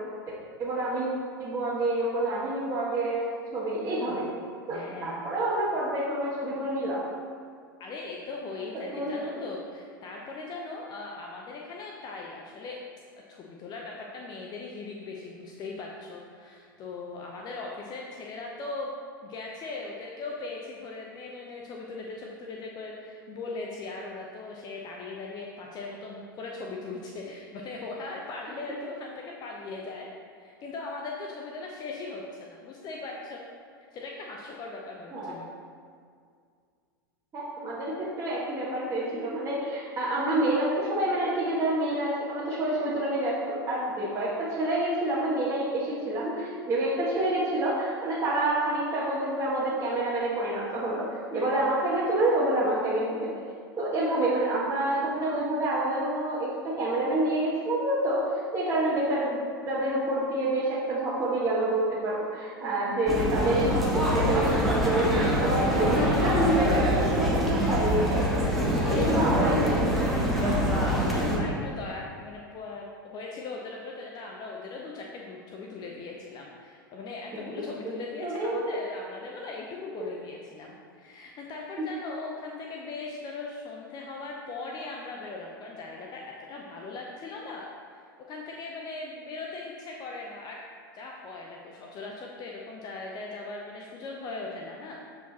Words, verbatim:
এবার আমি নিবো আগে, ও বলে আমি নিবো আগে ছবি, এইভাবে। তো হ্যাঁ, তারপরেও আমরা পর্যায়ক্রমে ছবিগুলো নিলাম। আরে এ তো হয়েই তা থাকে তুমি। জানো তো। তারপরে জানো, আহ, আমাদের এখানেও তাই আসলে। ছবি তোলার ব্যাপারটা মেয়েদেরই হিড়িক বেশি, বুঝতেই পারছো। তো আমাদের অফিসের ছেলেরা তো গেছে, ওদেরকেও পেয়েছি ধরে, নে নে নে ছবি তুলে দে, ছবি তুলে দে করে বলেছি, আর ওরা তো সে দাঁড়িয়ে দাঁড়িয়ে পাঁচের মতো মুখ করে ছবি তুলছে। মানে ওরা আর পারলে আর কি ওখান থেকে পালিয়ে যায়। কিন্তু আমাদের তো ছবি তোলা শেষই হচ্ছে না, বুঝতেই পারছো। সেটা একটা হাস্যকর ব্যাপার হ্যাঁ, হচ্ছিল। হ্যাঁ, আমাদের ক্ষেত্রেও একই ব্যাপার হয়েছিল। মানে আ- আমরা মেয়েরা তো সবাই, মানে টিমে যারা মেয়েরা আছে আমরা তো সবাই ছবি তোলা নিয়ে ব্যস্ত। আর যে কয়েকটা ছেলে গেছিল, আমরা মেয়েরাই বেশি ছিলাম, যে কয়েকটা ছেলে গেছিল মানে তারা খানিকটা বলতে হবে আমাদের ক্যামেরাম্যানে পরিণত হলো। এ বলে আমাকে আগে তুলে দে, ও বলে আমাকে আগে তুলে দে। তো এভাবে মানে আমরা আসলে ওইভাবে আলাদা কোনো এক্সট্রা ক্যামেরাম্যান নিয়ে গেছিলাম না তো, যে কারণে বেচারাদের উপর দিয়ে বেশ একটা ধকলই গেল বলতে পারো। আহ যে তাদের সমস্ত ছবি আমরা করেছি, সবাই দেখেছিলাম নিজেরা, ভালোই হয়েছে। এগুলো আমরাই করেছি। একদম তো এক মানে প- হয়েছিল ওদের উপরে, তো যেটা আমরা ওদেরও দু চারটে গ্রুপ ছবি তুলে দিয়েছিলাম। মানে এতগুলো ছবি তুলে দিয়েছে তুমি। আমাদের, আমরা যেন না এইটুকু করে দিয়েছিলাম। তারপর জানো, ওখান থেকে বেশ ধরো সন্ধে হওয়ার পরই আমরা বেরোলাম, কারণ জায়গাটা এতটা ভালো লাগছিল না। ওখান থেকে মানে বেরোতে ইচ্ছে করে না। আর যা হয় দেখো, সচরাচর তো এরকম জায়গায় যাওয়ার মানে সুযোগ হয়ে ওঠে না না।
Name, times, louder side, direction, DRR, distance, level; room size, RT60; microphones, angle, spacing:
voice 1, 0.6-1.1 1.4-3.2 3.5-4.2 4.7-7.0 8.9-9.2 35.1-35.3 37.3-53.4 53.8-68.4 68.9-69.8 77.5-77.6 78.2-78.8 81.8-81.9, right 1 dB, 25° right, -9 dB, 1.6 m, -28 dB
voice 2, 4.7-5.3 7.8-12.8 13.3-18.9 19.2-33.4 33.9-35.5 51.3-51.5 62.6-63.0 68.8-69.4 69.6-87.7 87.9-90.6 90.9-95.0, left 3 dB, 35° left, -1 dB, 0.8 m, -39 dB
sound 1, 63.1-71.4, equal, ahead, 1.5 m, -25 dB
8.0 x 4.9 x 4.2 m, 2.2 s
hypercardioid pair, 90°, 12 cm